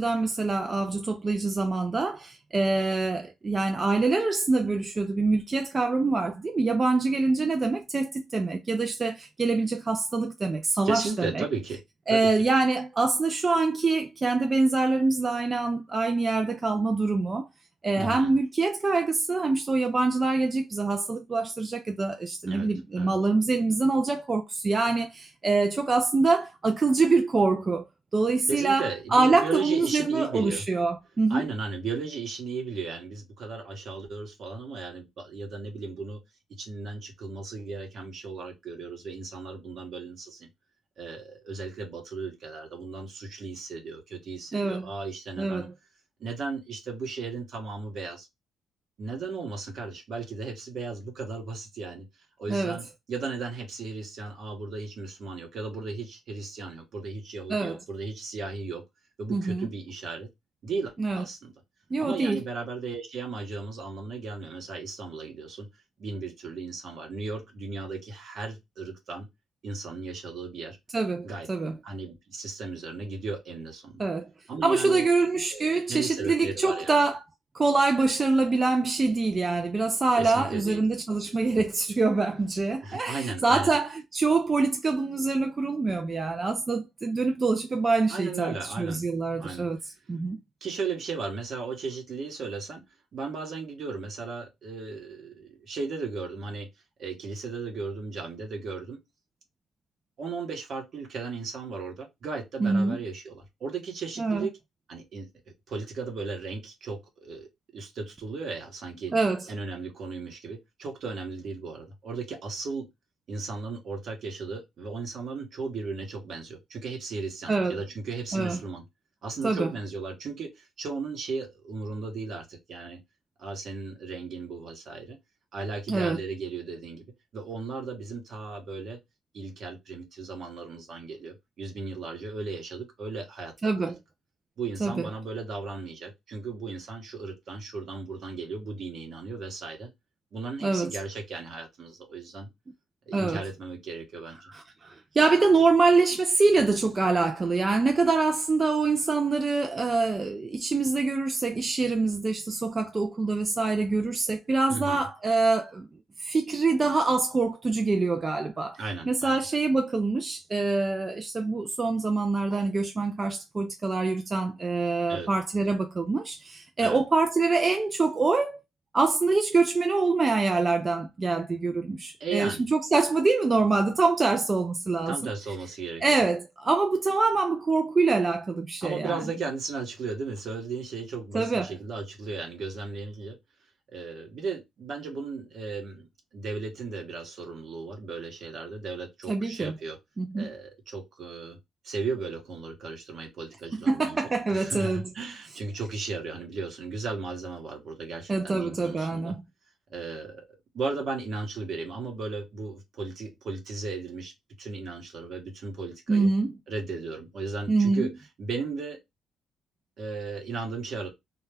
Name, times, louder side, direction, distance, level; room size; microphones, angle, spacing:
voice 1, 0.0-11.4 12.1-17.5 17.8-27.8 28.1-31.5 44.5-44.9 45.4-45.7 52.5-52.8 57.5-57.8 59.3-59.7 61.0-61.2 61.9-62.4 70.9-71.7 74.0-74.3 74.6-77.2 77.5-89.8 90.1-90.4 102.6-103.0 104.2-104.5 109.1-109.4 117.5-117.8 118.3-118.6 119.4-119.7 125.9-126.2 133.6-134.0 134.8-135.1 140.6-140.9 143.1-143.4 144.5-155.9 156.2-158.8 159.1-168.6 168.9-175.2 176.0-179.3 181.3-181.7 189.3-189.8 190.2-190.5 193.7-195.0 198.3-199.4 206.1-206.5 207.7-208.1, right 3 dB, 30° right, 0.3 m, -25 dB
voice 2, 10.8-11.8 12.1-12.4 18.0-18.3 22.5-22.7 23.0-23.1 28.5-30.7 31.3-36.2 36.6-40.5 41.0-45.7 46.2-48.3 49.0-52.1 52.4-58.8 59.2-60.3 60.6-61.5 62.0-65.7 66.0-69.3 69.6-70.8 71.2-71.5 71.8-74.0 74.5-75.0 75.5-76.9 80.2-80.8 82.8-83.7 88.1-89.0 89.4-89.7 90.6-92.8 93.1-96.7 97.0-99.0 100.2-104.6 104.9-105.3 105.7-107.5 107.7-109.1 109.5-112.9 113.3-118.8 119.2-123.0 123.4-125.2 125.5-127.0 127.3-129.0 129.3-133.9 134.6-139.9 140.3-142.5 143.1-144.4 154.7-155.1 158.8-159.4 165.1-165.3 166.8-167.0 172.2-172.7 175.1-176.0 178.8-183.4 183.9-186.1 186.3-190.0 190.3-191.6 191.8-194.2 194.5-199.4 199.9-200.4 200.7-204.3 204.6-206.3 206.7-208.1 208.4-209.0 210.0-211.1, right 4 dB, 60° right, 0.9 m, -36 dB
2.2 x 2.1 x 3.3 m
cardioid pair, 90°, 0 cm